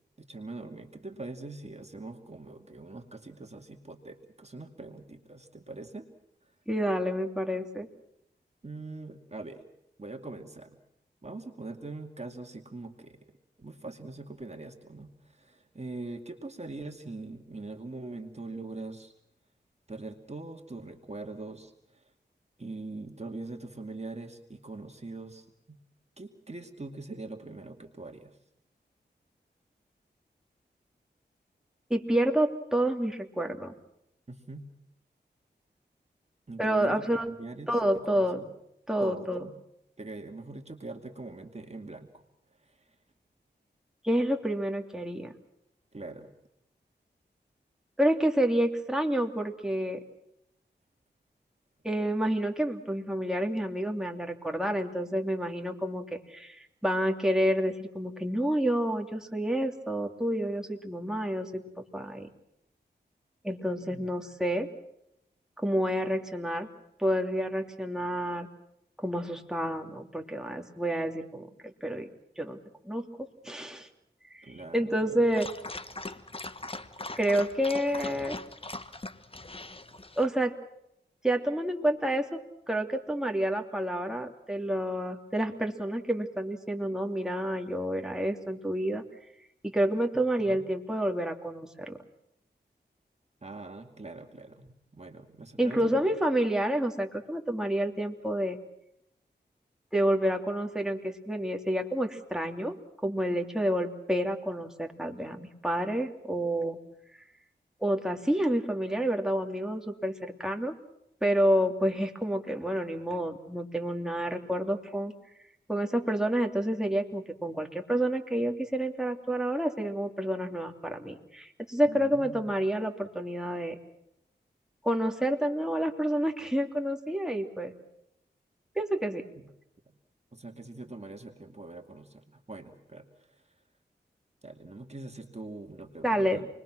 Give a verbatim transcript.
echarme a dormir. ¿Qué te parece si hacemos como que unos casitos así hipotéticos, unas preguntitas? ¿Te parece? Y dale, me parece. Mm, a ver, voy a comenzar. Vamos a ponerte en un caso así como que muy fácil, no sé qué opinarías tú, ¿no? Eh, ¿qué pasaría si en algún momento logras perder todos tus recuerdos y te olvidas de tus familiares y conocidos? ¿Qué crees tú que sería lo primero que tú harías? Y pierdo todos mis recuerdos, Ujú. pero Incluyendo tus absolutamente familiares y todo, conocidos. todo, todo, Todo, todo. todo. Te quedaría, mejor dicho, quedarte como mente en blanco. ¿Qué es lo primero que haría? Claro. Pero es que sería extraño porque eh, me imagino que pues, mis familiares, mis amigos me han de recordar, entonces me imagino como que van a querer decir como que no, yo, yo soy esto, tuyo, yo soy tu mamá, yo soy tu papá. Y entonces no sé cómo voy a reaccionar. Podría reaccionar como asustada, ¿no? Porque va a- voy a decir como que, pero yo no te conozco. Claro, claro. Entonces, creo que, o sea, ya tomando en cuenta eso, creo que tomaría la palabra de, lo- de las personas que me están diciendo, no, mira, yo era esto en tu vida, y creo que me tomaría el tiempo de volver a conocerlo. Ah, claro, claro. Bueno, me parece Incluso a mis perfecto. familiares, o sea, creo que me tomaría el tiempo de, de volver a conocer, aunque sí sería sería como extraño, como el hecho de volver a conocer tal vez a mis padres o, o así a mis familiares, ¿verdad? O amigos súper cercanos, pero pues es como que, bueno, ni modo, no tengo nada de recuerdos con, con esas personas, entonces sería como que con cualquier persona que yo quisiera interactuar ahora serían como personas nuevas para mí. Entonces creo que me Mm, tomaría la oportunidad de conocer de nuevo a las personas que ya conocía y pues pienso que sí. o sea, que sí te tomarías el tiempo de ver a conocerla. Bueno, claro. Dale, ¿no me quieres hacer tú una preguntita? Dale,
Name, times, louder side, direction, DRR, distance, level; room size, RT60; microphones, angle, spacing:
voice 1, 0.2-6.1 8.6-9.6 10.0-10.8 11.2-13.2 13.6-19.1 19.9-22.1 22.6-25.8 26.2-28.4 34.3-34.7 36.5-38.5 39.0-39.6 40.0-42.2 42.5-42.9 45.9-46.3 63.8-64.1 74.4-75.2 90.4-90.6 93.4-96.1 121.8-122.5 129.3-129.5 130.3-133.5 134.4-136.5, right 2 dB, 35° right, 4 dB, 2.5 m, -43 dB
voice 2, 6.7-7.9 31.9-33.7 36.6-37.2 37.7-38.4 38.9-39.4 44.0-45.3 48.0-50.0 51.8-61.6 61.9-62.3 63.4-64.7 65.6-66.7 67.0-68.5 69.0-72.1 72.4-72.6 72.8-73.9 74.4-75.5 77.2-78.4 80.2-80.5 81.2-82.4 82.7-89.0 89.6-92.0 95.6-98.6 99.9-102.8 103.0-106.8 107.8-110.8 111.2-115.1 115.7-123.8 124.8-127.7 128.7-129.2 136.0-136.4, right 1 dB, 5° right, 3 dB, 3.1 m, -29 dB
Dog, 75.3-80.3, left 2 dB, 30° left, 1.5 m, -41 dB
29.0 x 21.5 x 6.2 m, 0.79 s
cardioid pair, 50°, 19 cm